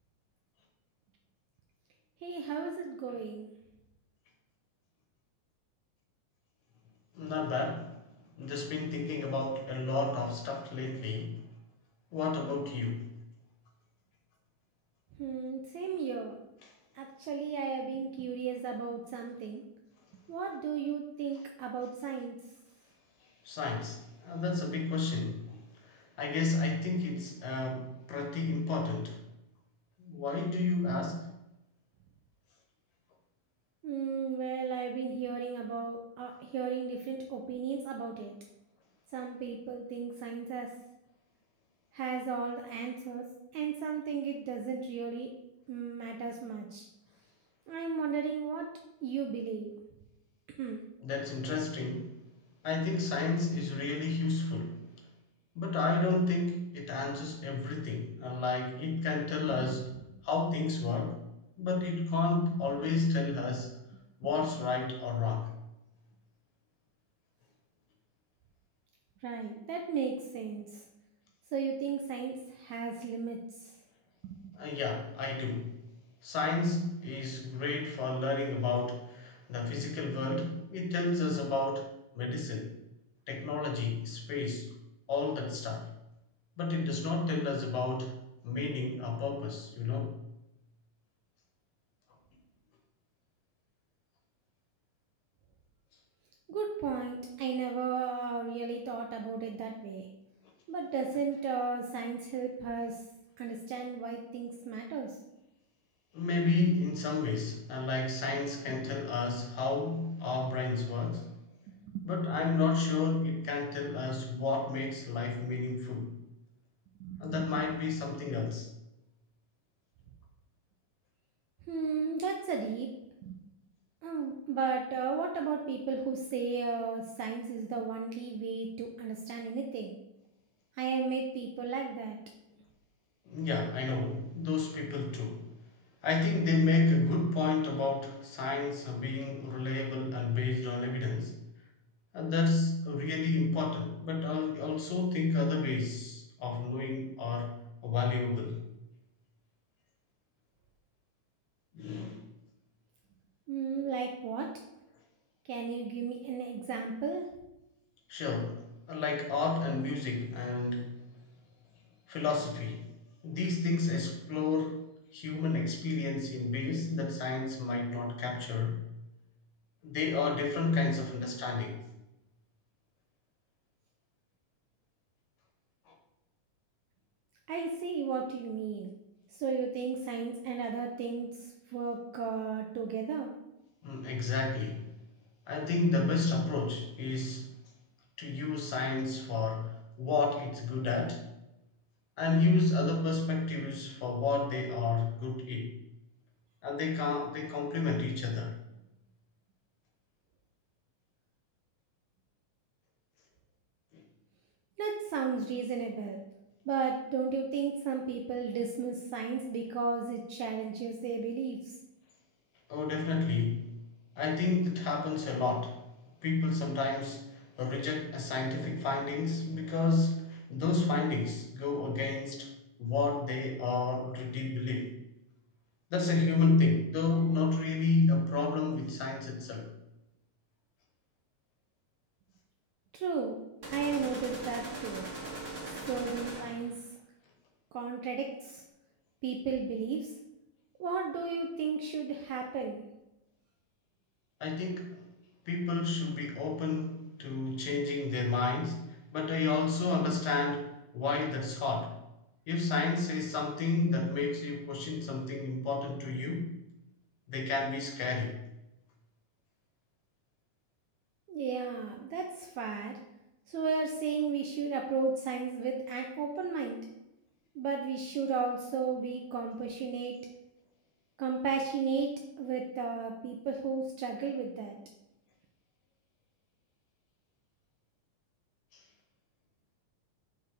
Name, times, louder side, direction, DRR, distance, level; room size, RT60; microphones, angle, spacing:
voice 1, 2.2-3.5 15.2-16.3 16.9-19.6 20.3-22.3 33.8-38.3 39.1-40.7 41.9-43.2 43.5-45.3 45.7-46.9 47.7-48.7 49.0-49.7 50.6-50.8 59.6-59.7 62.8-62.9 69.2-70.8 71.5-73.7 74.2-74.5 96.5-100.1 100.7-103.0 103.4-105.1 111.9-112.1 117.0-117.4 121.7-122.9 123.2-123.4 124.0-129.9 130.8-132.2 153.5-154.5 155.5-157.2 177.5-178.9 179.3-183.3 204.8-206.2 206.7-211.6 232.9-233.4 233.7-235.1 235.9-236.7 237.7-238.6 239.2-240.1 240.8-242.8 261.3-262.9 263.5-266.8 267.5-270.1 271.2-272.1 272.4-274.7, right 5 dB, 80° right, 3 dB, 1.7 m, -34 dB
voice 2, 7.1-8.0 8.4-11.4 12.1-13.1 16.6-16.7 23.4-29.2 30.0-31.3 51.0-52.1 52.6-54.8 55.6-59.9 60.2-61.2 61.6-63.7 64.2-65.5 74.6-75.7 76.2-82.7 83.3-84.7 85.1-85.9 86.6-88.2 88.4-90.1 106.1-111.3 112.0-116.1 117.2-118.7 133.3-135.4 136.0-141.4 142.1-147.6 147.8-148.6 151.7-152.2 158.1-158.6 158.9-161.0 162.1-162.8 163.2-164.9 165.1-168.8 169.8-171.8 175.9-176.0 183.8-184.8 185.5-187.5 188.2-191.2 192.2-195.7 196.6-198.5 212.7-213.7 214.2-215.8 216.2-222.5 222.8-224.9 225.9-229.7 244.4-245.0 245.5-252.0 252.5-256.5 257.3-258.3 278.7-278.8, left 4 dB, 80° left, 2 dB, 2.9 m, -31 dB
sound 1, 233.6-236.8, right 2 dB, 35° right, 1.2 m, -40 dB
6.8 x 6.5 x 3.4 m, 0.90 s
omnidirectional pair, 3.9 m